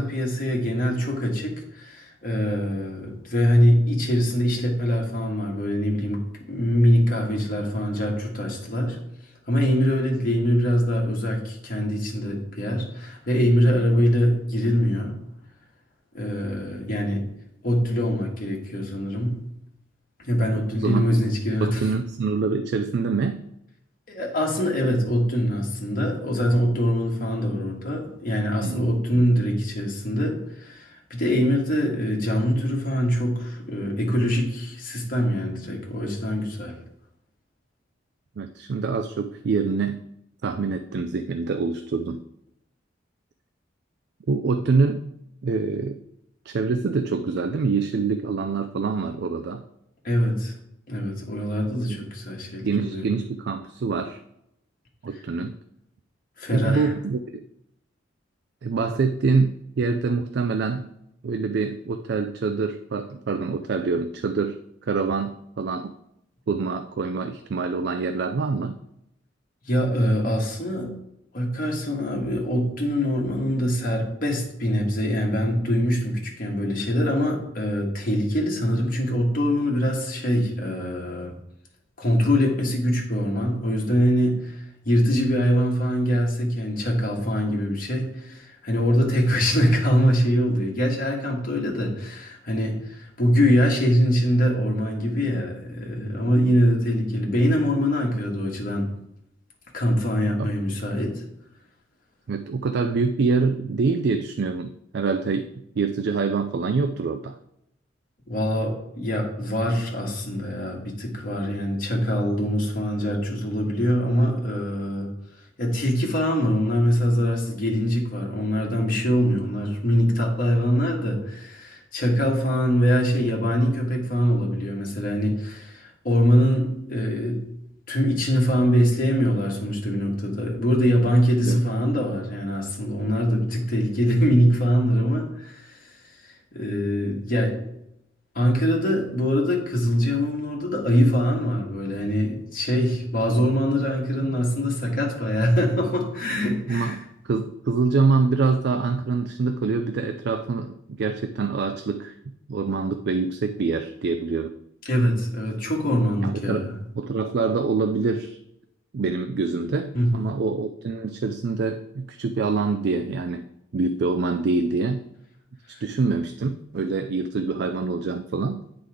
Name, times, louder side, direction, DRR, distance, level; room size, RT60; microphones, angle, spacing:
voice 1, 0.0-6.2 6.5-9.0 9.5-15.1 16.1-17.2 17.6-19.4 20.2-21.8 24.1-36.7 50.0-50.5 50.9-53.1 56.4-56.9 69.6-70.9 71.3-81.3 82.0-98.9 99.7-101.2 108.3-115.1 115.6-127.5 127.9-137.6 138.3-147.0 154.8-156.8 159.9-160.3 165.7-165.8, equal, 50° left, -1 dB, 1.6 m, -23 dB
voice 2, 20.8-21.2 21.6-23.4 28.6-29.3 38.4-40.0 40.4-42.2 44.3-45.0 45.4-46.0 46.5-49.6 51.9-52.0 52.6-54.2 55.0-55.5 56.5-57.2 58.6-60.8 61.2-64.6 64.9-65.9 66.5-68.7 100.4-100.5 102.3-105.5 105.8-107.4 131.4-131.6 146.7-147.0 147.3-152.1 152.5-154.6 156.2-158.4 158.9-163.4 163.7-165.0 165.8-168.6, right 4 dB, 60° right, 8 dB, 0.4 m, -25 dB
8.3 x 4.0 x 4.8 m, 0.80 s
head